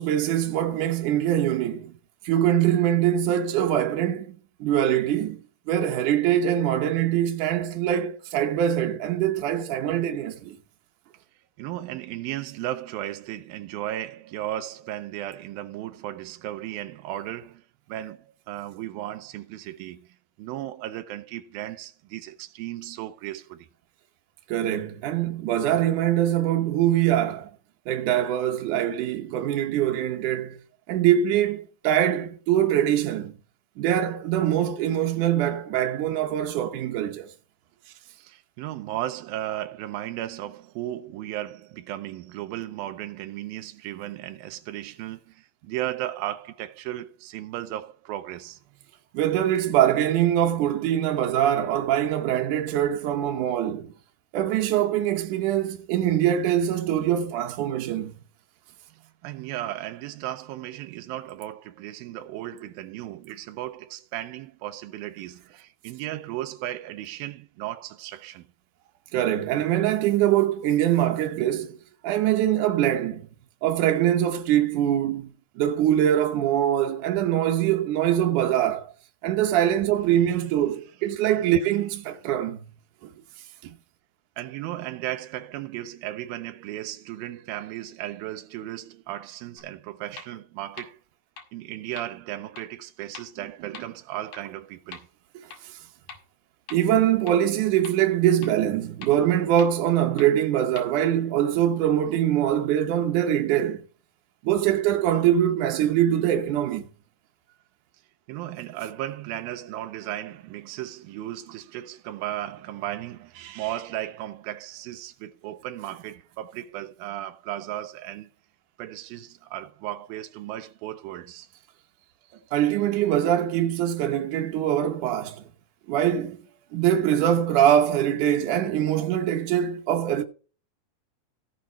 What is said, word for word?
spaces what makes India unique. Few countries maintain such a vibrant duality where heritage and modernity stands like side by side and they thrive simultaneously. You know, and Indians love choice. They enjoy chaos when they are in the mood for discovery and order when uh, we want simplicity. No other country blends these extremes so gracefully. Correct. And Bazaar reminds us about who we are, like diverse, lively, community oriented, and deeply tied to a tradition. They are the most emotional back- backbone of our shopping culture. You know, malls uh, remind us of who we are becoming global, modern, convenience driven, and aspirational. They are the architectural symbols of progress. Whether it's bargaining of kurti in a bazaar or buying a branded shirt from a mall, every shopping experience in India tells a story of transformation. And yeah, and this transformation is not about replacing the old with the new, it's about expanding possibilities. India grows by addition, not subtraction. Correct. And when I think about Indian marketplace, I imagine a blend, a fragrance of street food, the cool air of malls, and the noisy noise of bazaar, and the silence of premium stores. It's like living spectrum. And you know, and that spectrum gives everyone a place student, families, elders, tourists, artisans, and professional market in India are democratic spaces that welcomes all kind of people. Even policies reflect this balance. Government works on upgrading bazaar while also promoting malls based on their retail. Both sectors contribute massively to the economy. You know, and urban planners now design mixes use districts combi- combining malls like complexes with open market, public baz- uh, plazas, and pedestrians are walkways to merge both worlds. Ultimately, bazaar keeps us connected to our past, while they preserve craft, heritage, and emotional texture of every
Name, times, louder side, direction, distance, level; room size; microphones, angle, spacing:
voice 1, 0.0-1.9 2.2-10.6 24.5-27.5 27.9-30.6 30.9-33.3 33.8-37.3 49.1-53.9 54.3-58.1 69.1-71.8 72.0-73.3 73.6-75.3 75.6-78.9 79.2-82.7 83.6-83.7 95.6-95.8 96.7-103.8 104.4-106.8 122.5-125.4 125.9-126.4 126.7-130.2, right 11 dB, 70° right, 2.3 m, -23 dB
voice 2, 11.6-23.7 38.1-48.6 58.9-68.5 80.1-80.2 84.4-91.0 91.5-95.1 108.3-118.3 118.8-121.6 122.2-122.3, right 13 dB, 90° right, 2.5 m, -35 dB
sound 1, 89.6-89.7 90.2-90.3 90.8-90.9 91.4-91.5 92.0-92.1 92.6-92.7 93.2-93.3 93.7-93.8 94.3-94.4 94.9-95.0 95.5-95.6 96.1-96.2 96.7-96.8 97.3-97.4 97.8-97.9 98.4-98.5 99.0-99.1 99.6-99.7 100.2-100.3 100.8-100.9, left 5 dB, 75° left, 3.7 m, -41 dB
16.5 x 5.9 x 4.3 m
omnidirectional pair, 4.1 m